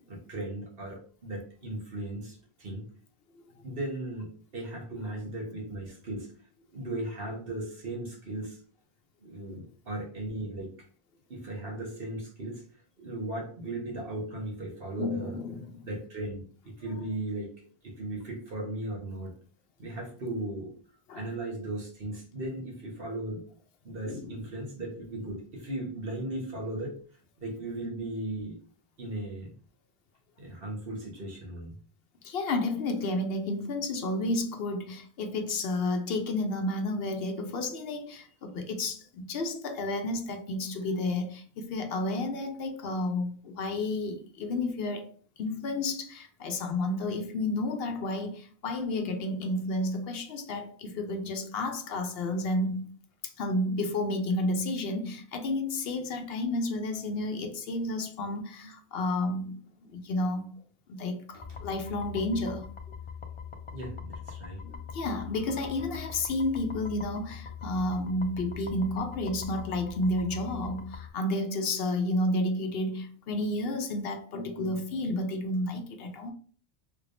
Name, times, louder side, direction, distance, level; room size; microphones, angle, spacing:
voice 1, 0.1-2.9 3.6-6.3 6.7-8.6 9.2-10.7 11.3-12.6 13.0-15.4 15.8-17.5 17.8-19.3 19.8-20.7 21.1-23.4 23.8-27.0 27.4-28.6 29.0-29.5 30.4-31.7 58.6-58.7 63.7-64.6, right 1 dB, 65° right, 1.3 m, -37 dB
voice 2, 15.0-15.9 16.9-17.0 21.1-21.3 24.0-24.4 32.2-45.1 45.4-52.9 53.4-60.6 60.9-62.7 64.6-76.3, left 2 dB, 70° left, 0.8 m, -31 dB
sound 1, 61.4-71.1, left 6 dB, 50° left, 0.3 m, -42 dB
3.4 x 3.3 x 2.5 m
omnidirectional pair, 1.0 m